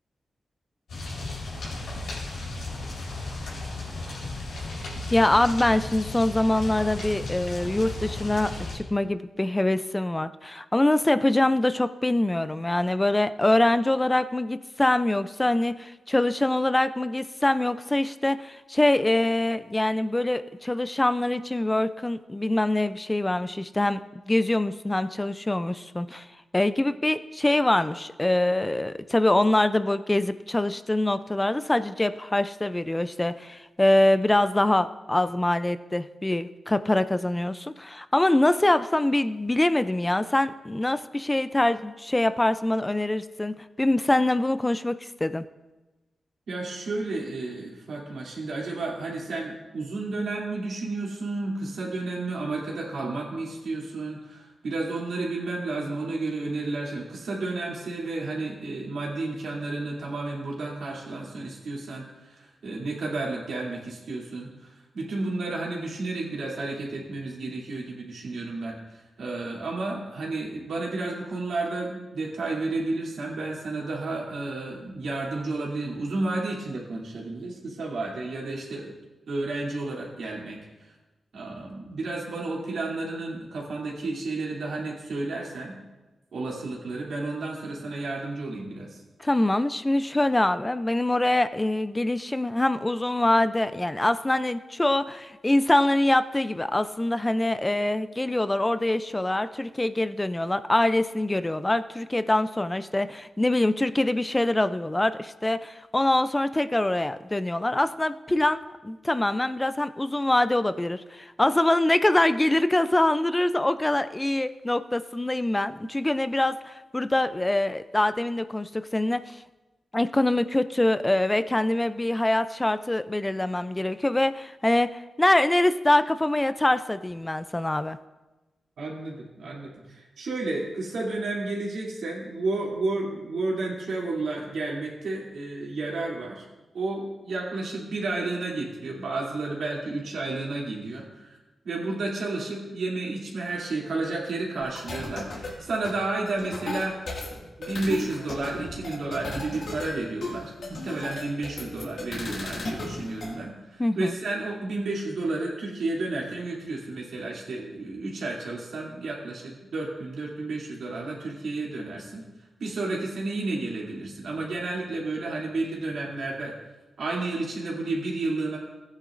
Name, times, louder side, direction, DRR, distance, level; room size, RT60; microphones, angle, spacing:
sound 1, 0.9-8.8, left 2 dB, 90° left, 3.9 m, -35 dB
voice 1, 5.1-24.0 24.3-26.3 26.5-45.4 89.2-119.4 119.9-128.0 153.8-154.1, left 1 dB, 20° left, 12 dB, 0.4 m, -24 dB
voice 2, 46.5-68.8 69.2-78.9 79.3-80.6 81.3-85.7 86.3-89.0 128.8-136.4 136.7-141.4 141.6-147.1 147.6-162.2 162.6-166.5 167.0-168.6, right 2 dB, 85° right, -3 dB, 2.7 m, -31 dB
sound 2, 144.8-153.3, left 2 dB, 70° left, 2.0 m, -36 dB
15.5 x 9.6 x 2.5 m, 1.1 s
cardioid pair, 75°, 0 cm